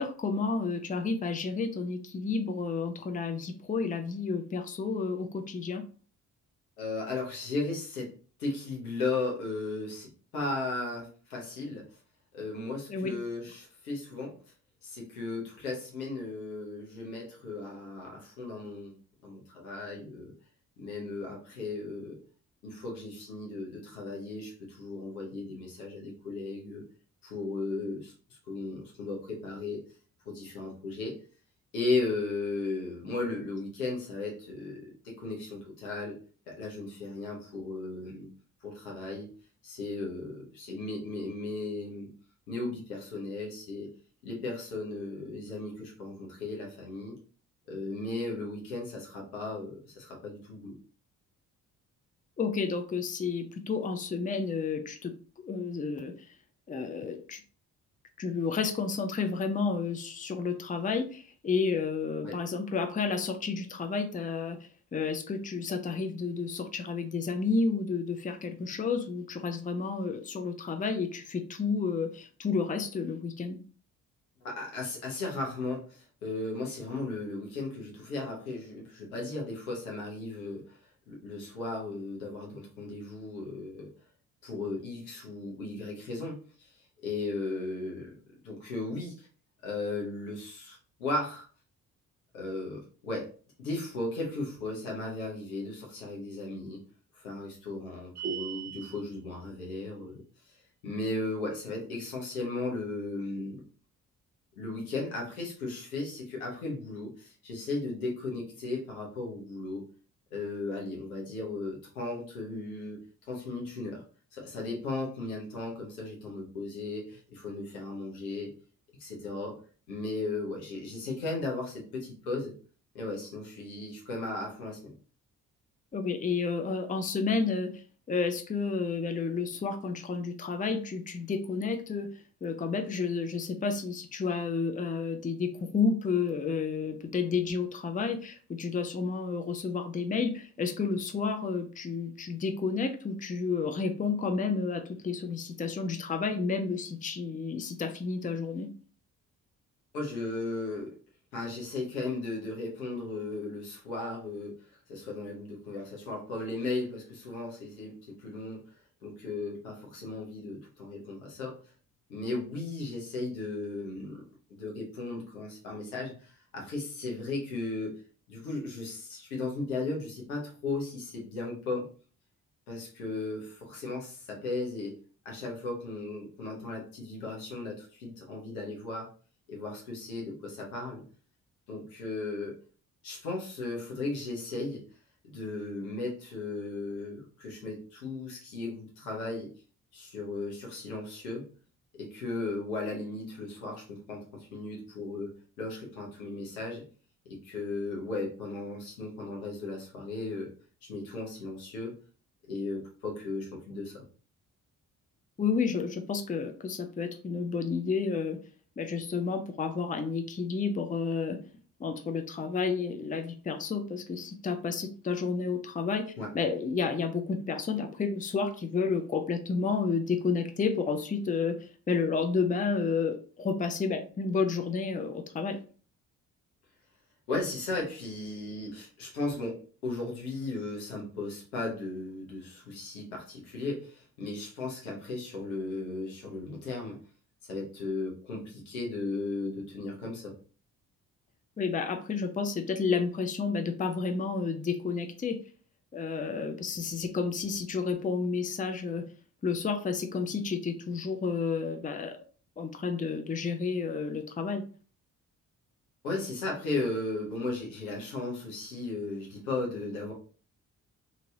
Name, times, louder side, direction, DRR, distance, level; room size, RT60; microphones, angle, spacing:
voice 1, 0.0-5.8 12.9-13.1 52.4-55.1 55.4-56.1 56.7-57.4 58.2-64.6 64.9-73.6 125.9-132.1 132.4-148.7 205.4-208.4 208.8-211.4 211.8-225.6 241.6-245.4 245.9-249.1 249.4-252.2 252.6-254.6, left 5 dB, 20° left, 6 dB, 0.5 m, -31 dB
voice 2, 6.8-8.1 8.4-10.1 10.3-11.8 12.3-14.3 14.8-19.0 19.2-20.3 20.8-22.2 22.6-26.8 27.2-28.1 28.5-29.8 30.2-31.2 31.7-36.2 36.5-38.3 38.6-39.3 39.6-42.1 42.5-43.9 44.2-47.2 47.7-50.7 62.2-62.4 74.4-80.8 81.1-83.9 84.4-86.7 87.0-88.2 88.4-89.3 89.6-91.4 92.3-93.3 93.6-96.8 97.1-100.2 100.8-103.6 104.6-109.8 110.3-114.0 114.3-118.5 119.0-119.6 119.9-122.5 122.9-124.9 149.9-150.9 151.3-154.5 154.9-158.6 159.0-161.6 162.1-167.9 168.3-171.9 172.7-175.0 175.2-179.1 179.5-181.0 181.7-182.6 183.0-184.8 185.2-189.5 189.9-191.5 191.9-195.3 195.6-196.8 197.2-200.5 200.8-201.9 202.5-204.0 216.2-216.3 227.3-237.0 237.5-240.3 256.0-260.1, left 3 dB, 85° left, -1 dB, 1.0 m, -36 dB
sound 1, 98.2-99.0, right 9 dB, 40° right, 0.7 m, -37 dB
2.8 x 2.8 x 2.7 m, 0.39 s
hypercardioid pair, 45°, 42 cm